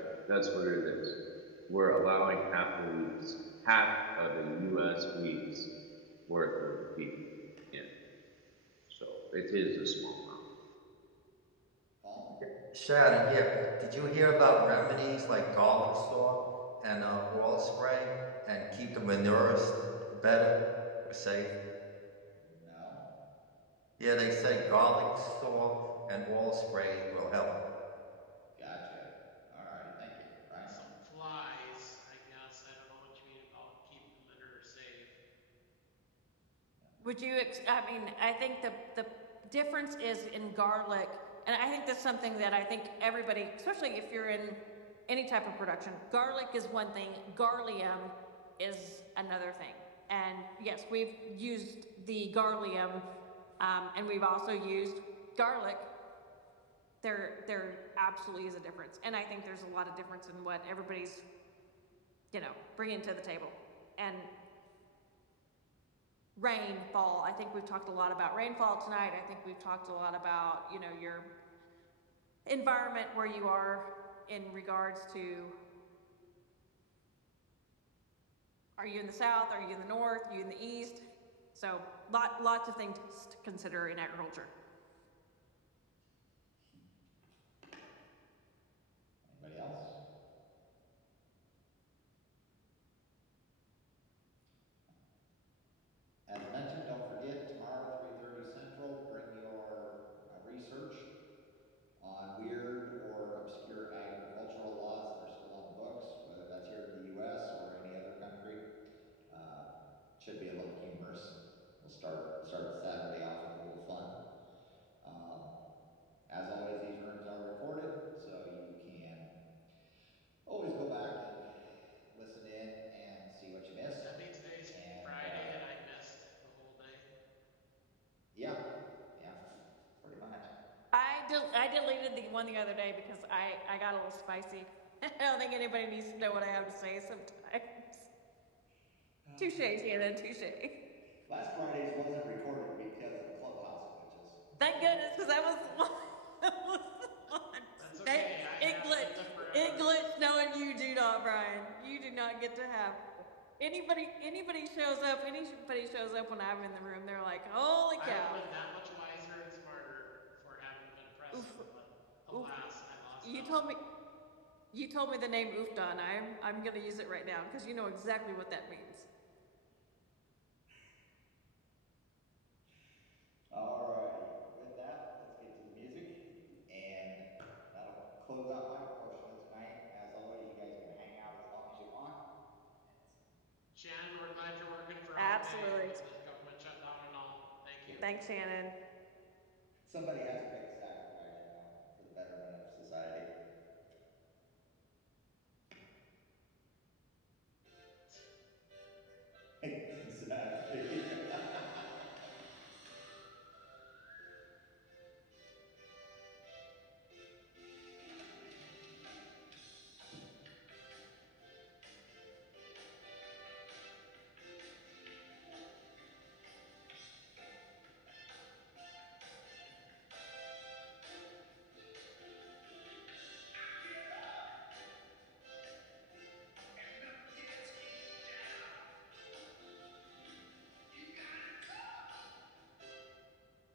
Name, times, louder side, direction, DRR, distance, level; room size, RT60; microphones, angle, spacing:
voice 1, 0.3-1.1 1.7-3.3 3.6-5.7 6.3-7.1 7.7-7.9 9.0-10.4, right 3 dB, 70° right, 6 dB, 1.0 m, -33 dB
voice 2, 12.7-13.5 13.8-16.3 16.8-18.1 18.5-19.7 20.2-20.5 21.1-21.5 24.0-25.7 26.1-27.5, right 2 dB, 85° right, 2 dB, 1.3 m, -29 dB
voice 3, 22.4-23.0 28.6-29.1 29.5-30.1 30.4-30.7 36.8-36.9 86.7-86.8 89.3-90.0 96.3-99.9 100.3-101.0 102.0-108.6 109.3-109.7 110.2-111.3 111.8-114.1 114.6-114.8 115.0-115.5 116.3-119.3 119.8-120.2 120.5-124.0 124.7-125.5 128.3-128.6 129.2-129.6 130.0-130.4 139.2-139.6 141.0-144.9 170.7-170.9 172.7-173.0 173.5-176.2 176.5-177.2 177.7-177.9 178.2-182.1 182.9-183.0 187.9-188.0 189.9-191.7 192.0-193.2 197.6-197.9 198.1-198.3 198.7-204.5 204.9-206.6 207.1-207.3 207.5-233.0, right 1 dB, 35° right, -3 dB, 2.2 m, -47 dB
voice 4, 30.7-35.1 123.9-124.7 125.0-127.1 147.8-149.8 158.0-160.1 160.4-161.8 162.3-163.6 183.8-187.4 187.6-188.0 198.1-198.2, left 3 dB, 80° left, 0 dB, 1.2 m, -48 dB
voice 5, 37.0-39.1 39.5-41.1 41.5-44.6 45.1-48.1 48.6-49.8 50.1-53.0 53.6-54.9 55.4-55.7 57.0-61.2 62.3-63.5 64.0-64.3 66.4-71.3 72.5-73.9 74.3-75.6 78.8-80.9 81.6-81.8 82.1-84.5 130.9-134.7 135.0-137.6 139.4-140.7 144.6-146.1 146.4-147.7 148.1-148.3 148.6-149.1 149.5-153.0 153.6-158.4 161.3-161.5 162.3-162.5 163.2-163.7 164.7-168.9 185.2-185.9 188.0-188.7, right 6 dB, 55° right, 11 dB, 0.5 m, -36 dB
7.7 x 6.9 x 8.3 m, 2.7 s
head